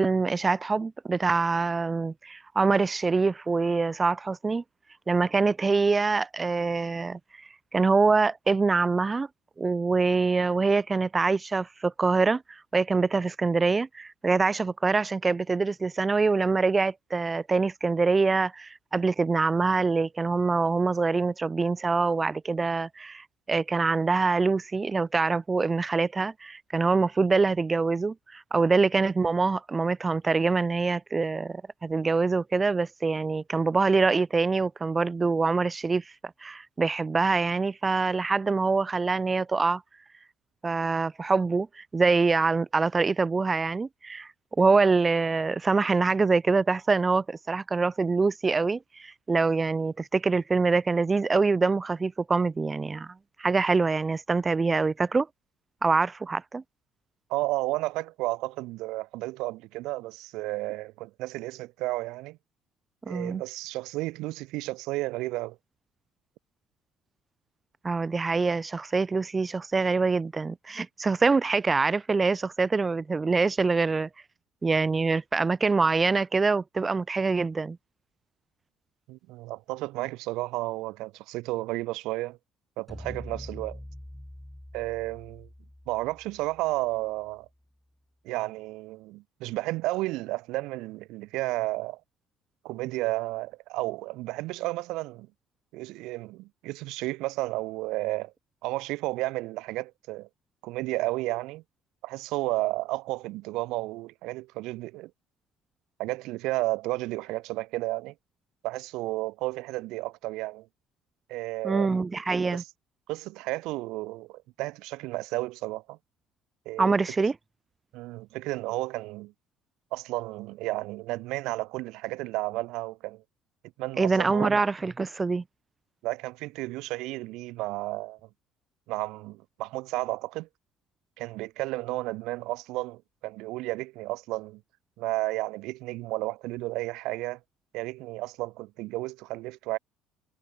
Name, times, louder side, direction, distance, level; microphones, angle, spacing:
voice 1, 0.0-4.6 5.1-9.3 9.6-39.8 40.6-55.3 55.8-56.6 63.1-63.4 67.8-74.1 74.6-77.8 111.6-112.6 116.8-117.3 124.0-125.4, right 4 dB, 25° right, 0.4 m, -25 dB
voice 2, 57.3-62.4 63.1-65.6 79.1-82.4 82.8-83.8 84.7-85.5 85.9-87.5 88.2-92.0 92.6-95.3 95.7-98.3 98.6-100.3 100.6-101.6 102.0-105.1 106.0-108.1 108.6-110.7 111.3-111.9 112.5-112.6 113.1-116.0 116.7-117.0 117.9-119.3 119.9-123.2 123.8-124.5 126.0-128.2 128.9-130.5 131.2-134.6 135.0-137.4 137.7-139.8, right 19 dB, 60° right, 0.8 m, -32 dB
sound 1, 82.9-87.2, left 1 dB, 5° left, 7.5 m, -44 dB
figure-of-eight pair, 55°, 0 cm